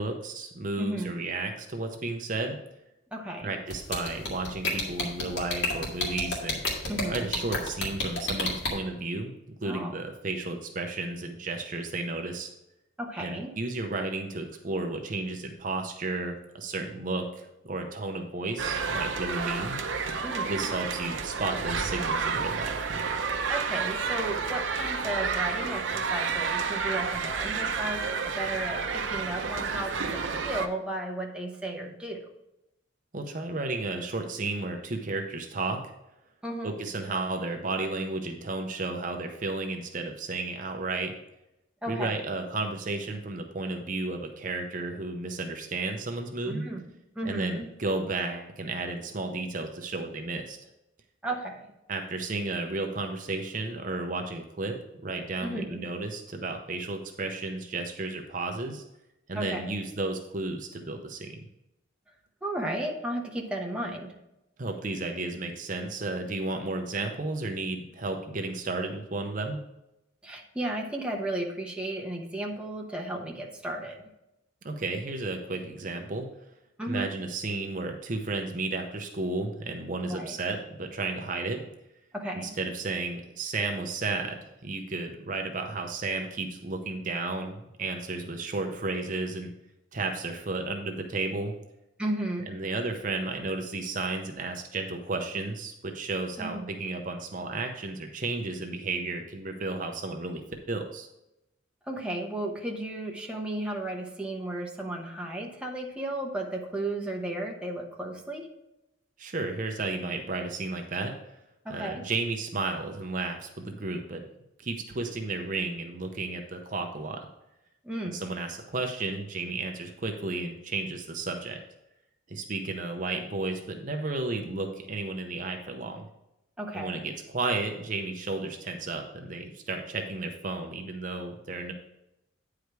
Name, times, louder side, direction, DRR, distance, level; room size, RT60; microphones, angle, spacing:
voice 1, 0.0-2.6 3.4-6.6 7.1-9.3 9.6-12.5 13.2-19.8 20.5-22.9 33.1-35.8 36.6-41.1 41.9-46.7 47.2-50.6 51.9-54.8 55.0-58.8 59.3-61.4 64.6-69.6 74.6-76.3 76.9-81.6 82.6-89.5 89.9-91.5 92.5-100.4 100.7-101.1 109.2-111.1 111.7-114.2 114.6-117.2 118.0-121.6 122.3-126.1 126.7-131.7, right 3 dB, 40° right, 4 dB, 0.7 m, -33 dB
voice 2, 0.8-1.1 3.1-3.5 6.9-7.3 9.6-10.0 13.0-13.5 20.2-20.7 23.5-32.3 36.4-36.7 41.8-42.2 46.5-47.7 51.2-51.7 55.4-55.8 59.3-59.7 62.4-64.1 70.2-74.0 76.8-77.1 80.0-80.4 82.1-82.5 92.0-92.5 96.4-96.7 101.8-108.5 111.6-112.0 117.8-118.2 126.6-127.0, right 1 dB, 5° right, 0 dB, 0.9 m, -34 dB
sound 1, 3.7-8.7, left 2 dB, 65° left, 2.0 m, -29 dB
sound 2, 18.6-30.7, right 5 dB, 75° right, 0.7 m, -30 dB
9.3 x 4.9 x 4.7 m, 0.88 s
head